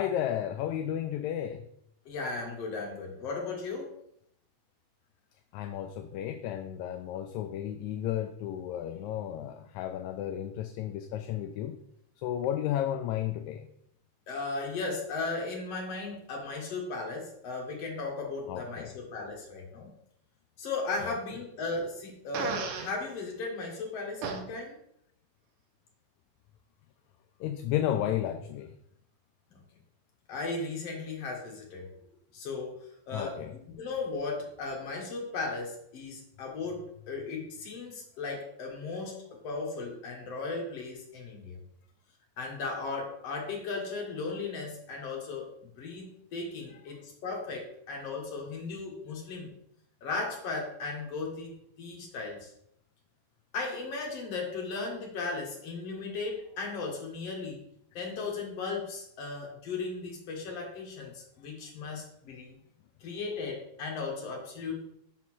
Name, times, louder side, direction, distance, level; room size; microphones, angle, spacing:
voice 1, 0.0-1.7 5.5-11.8 12.2-13.7 18.5-18.9 21.0-21.1 27.4-28.7 33.1-33.5, left 11 dB, 80° left, 1.8 m, -33 dB
voice 2, 2.1-3.9 14.3-19.9 20.6-24.8 30.3-31.9 32.3-33.4 33.8-41.6 42.4-45.5 45.8-49.5 50.0-52.5 53.5-57.6 57.9-62.5 63.0-64.8, left 3 dB, 55° left, 2.5 m, -36 dB
Fart, 22.3-22.9 24.2-24.4, right 6 dB, 85° right, 2.5 m, -33 dB
5.9 x 4.1 x 6.2 m
omnidirectional pair, 3.5 m